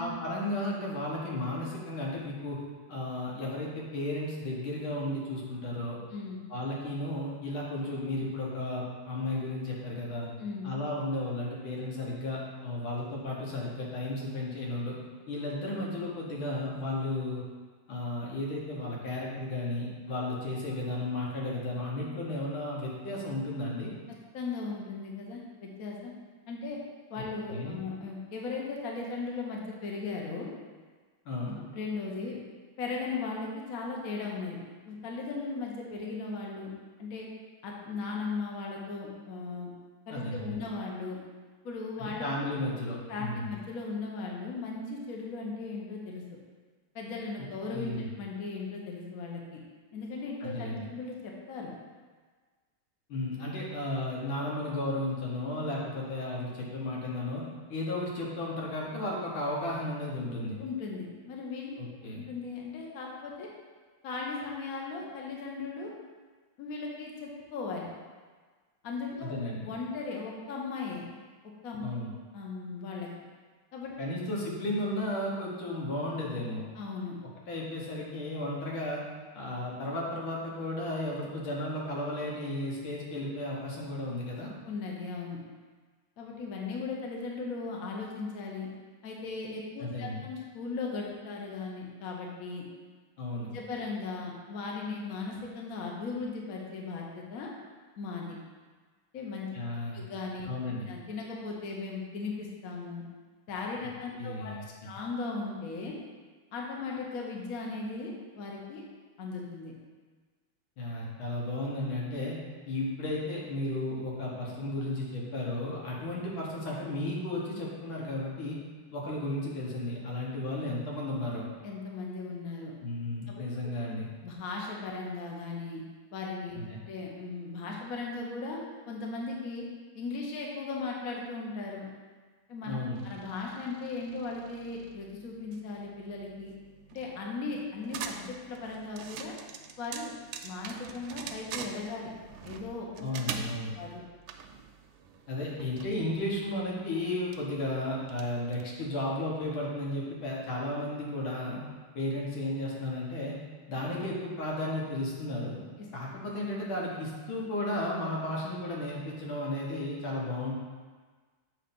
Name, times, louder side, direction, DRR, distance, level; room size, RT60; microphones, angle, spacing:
voice 1, 0.0-2.6 2.9-6.0 6.5-10.3 10.6-15.0 15.3-17.4 17.9-23.9 27.5-27.8 31.3-31.6 40.1-40.6 42.0-43.5 47.7-48.1 50.4-50.9 53.1-57.4 57.7-60.6 61.8-62.2 69.2-69.7 71.8-72.1 74.0-76.6 77.5-79.0 79.3-84.5 89.8-90.2 93.2-93.5 99.5-100.0 100.5-100.9 104.2-104.9 110.8-112.4 112.7-118.6 118.9-121.5 122.8-124.1 126.6-126.8 132.7-133.0 143.0-143.7 145.3-151.6 151.9-153.4 153.7-155.6 155.9-160.5, left 1 dB, 70° left, -3 dB, 1.9 m, -34 dB
voice 2, 6.1-6.4 10.4-10.7 24.3-26.1 26.5-26.8 27.1-30.5 31.4-32.4 32.8-34.6 34.9-36.7 37.0-37.3 37.6-39.7 40.1-41.2 41.6-42.3 43.1-46.2 46.9-49.6 49.9-51.7 60.6-61.7 62.1-63.5 64.0-65.9 66.6-67.9 68.8-69.4 69.6-71.1 71.6-71.8 72.3-73.1 73.7-73.9 76.8-77.1 84.6-85.4 86.2-88.7 89.0-92.6 93.5-97.5 98.0-98.4 99.1-99.5 99.9-100.5 100.9-103.0 103.5-104.5 104.8-105.9 106.5-108.8 109.2-109.7 121.6-122.7 123.3-123.4 124.2-125.8 126.1-128.6 128.9-129.7 129.9-131.9 132.5-132.7 133.0-136.5 136.9-139.3 139.8-140.1 140.4-142.1 142.4-142.9 143.8-144.0, left 4 dB, 55° left, -1 dB, 1.0 m, -37 dB
sound 1, 132.9-148.9, right 7 dB, 85° right, 1.4 m, -45 dB
7.6 x 3.0 x 5.2 m, 1.4 s
omnidirectional pair, 2.3 m